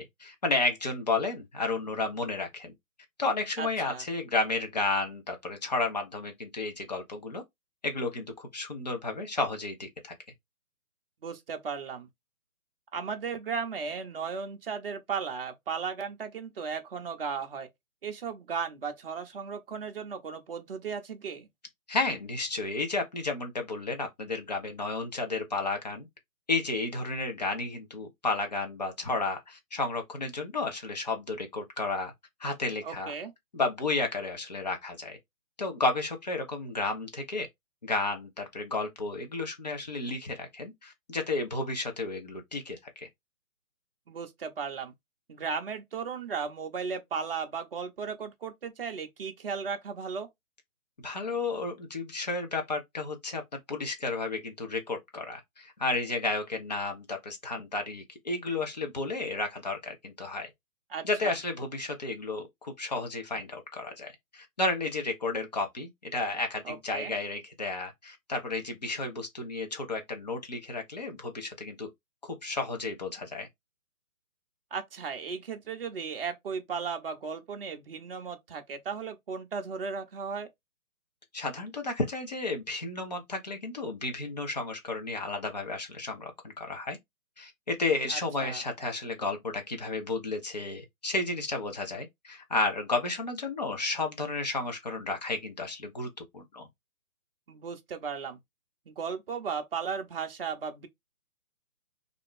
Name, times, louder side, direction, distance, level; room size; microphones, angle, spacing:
voice 1, 0.0-2.7 3.2-7.4 7.8-10.1 21.9-26.1 26.5-32.1 32.4-33.1 33.5-35.2 35.6-37.5 37.8-43.1 51.0-60.5 61.0-71.9 72.2-73.5 81.3-87.0 87.4-96.7, left 3 dB, 30° left, 0.5 m, -32 dB
voice 2, 3.6-4.1 11.2-12.1 12.9-17.7 18.0-21.5 32.8-33.3 44.1-44.9 45.3-50.3 60.9-61.4 66.6-67.1 74.7-80.5 88.1-88.6 97.5-98.4 98.9-100.9, right 6 dB, 40° right, 0.6 m, -36 dB
2.5 x 2.2 x 3.5 m
figure-of-eight pair, 150°, 44 cm